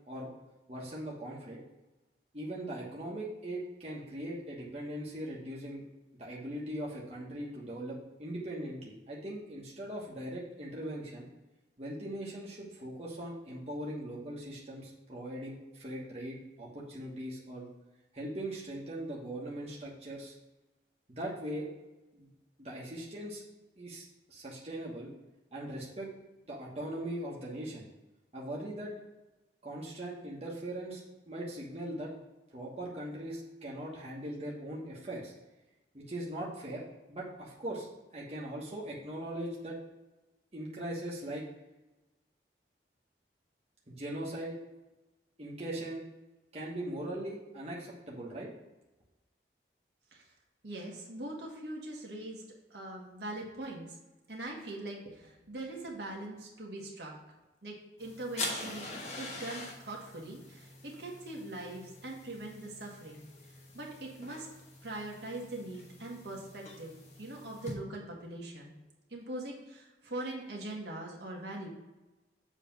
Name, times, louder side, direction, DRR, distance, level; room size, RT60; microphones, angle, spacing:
voice 1, 0.7-1.6 2.3-5.8 6.2-11.3 11.8-17.7 18.1-20.3 21.1-21.7 22.1-22.3 22.6-23.4 23.8-25.1 25.5-26.1 26.4-27.9 28.3-28.9 29.6-32.1 32.5-35.3 35.9-36.8 37.1-37.9 38.1-39.8 40.5-41.4 43.9-44.5 45.4-46.0 46.5-48.5, right 1 dB, 35° right, -5 dB, 1.3 m, -40 dB
voice 2, 50.6-53.9 54.3-57.1 57.6-58.9 59.2-63.3 63.7-64.5 64.8-66.9 67.2-68.8 69.1-71.7, right 1 dB, 70° right, -2 dB, 1.5 m, -42 dB
sound 1, 58.0-67.7, left 2 dB, 40° left, 1.1 m, -44 dB
7.3 x 3.3 x 5.8 m, 1.1 s
head